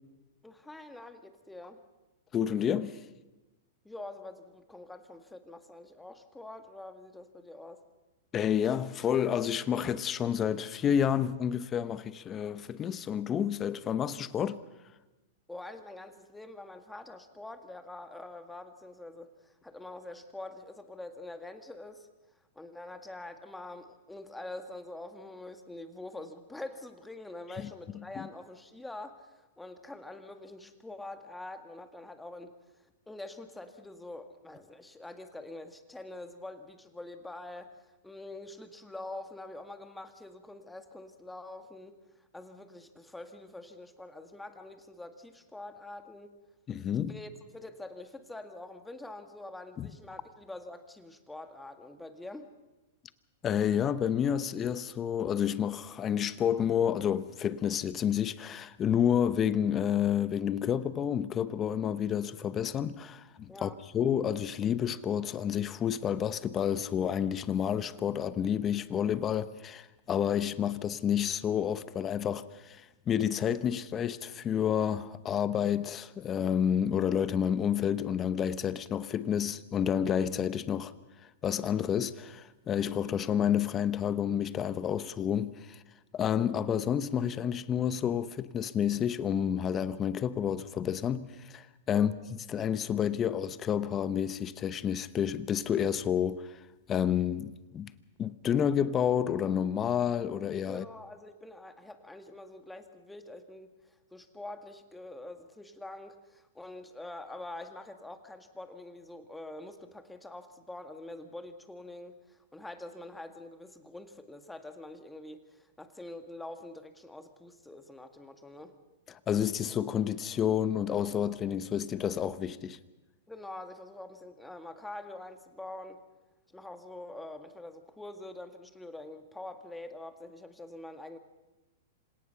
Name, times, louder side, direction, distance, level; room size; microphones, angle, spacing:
voice 1, 0.4-1.8 3.9-7.8 15.5-22.1 22.6-32.5 32.8-42.0 42.3-46.4 47.1-52.5 63.5-63.8 91.9-92.1 100.7-118.8 123.3-126.0 126.5-131.2, left 2 dB, 5° left, 1.8 m, -45 dB
voice 2, 2.3-3.0 8.3-14.6 27.6-27.7 28.1-28.3 46.7-47.2 49.8-49.9 53.4-80.9 81.4-85.8 86.1-92.1 92.5-96.6 96.9-97.9 98.2-100.8 119.3-122.8, left 9 dB, 25° left, 0.9 m, -30 dB
26.5 x 17.5 x 5.8 m
hypercardioid pair, 115°, 0 cm